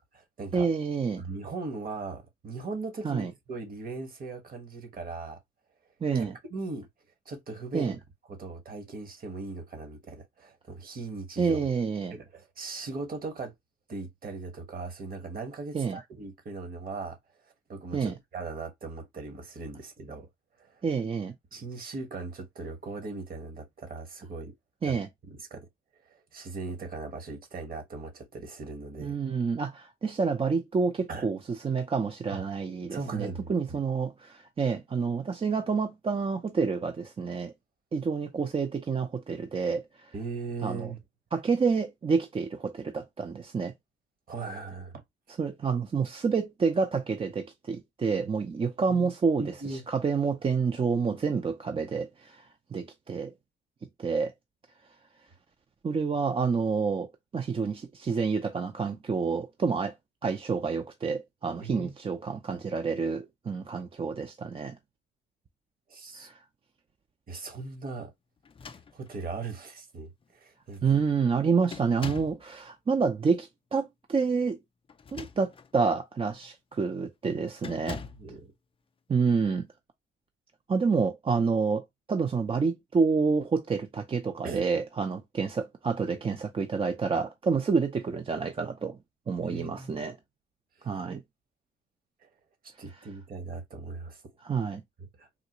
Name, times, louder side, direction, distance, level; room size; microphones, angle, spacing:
voice 1, 0.5-1.2 3.0-3.3 6.0-6.3 7.7-7.9 11.4-12.2 15.7-16.0 17.9-18.2 20.8-21.3 24.8-25.1 29.0-37.5 37.9-40.1 40.6-40.9 41.3-43.7 45.4-52.5 52.7-53.3 54.0-54.3 55.8-59.9 60.2-64.8 66.2-66.4 70.8-74.6 75.1-78.0 79.1-79.7 80.7-89.0 89.3-90.2 90.8-91.2 94.4-94.8, right 5 dB, 30° right, 0.5 m, -28 dB
voice 2, 1.2-5.4 6.1-6.9 7.2-8.0 8.3-11.6 12.1-13.5 13.9-17.2 17.7-20.3 20.6-20.8 21.5-24.5 24.8-25.7 26.0-29.2 31.1-31.3 32.3-32.4 32.9-33.8 40.1-41.0 44.3-45.0 48.9-49.1 49.4-49.8 61.6-61.9 65.9-66.3 67.3-68.1 68.6-71.0 78.0-78.5 84.4-84.8 89.4-90.1 90.8-91.0 92.6-94.3 95.0-95.3, right 3 dB, 45° right, 1.3 m, -39 dB
sound 1, 68.4-69.4 70.2-70.3 70.7-71.0 71.7-72.5 74.9-75.7 76.3-76.5 77.6-78.3, left 6 dB, 25° left, 0.4 m, -42 dB
3.7 x 2.3 x 2.9 m
cardioid pair, 90°, 20 cm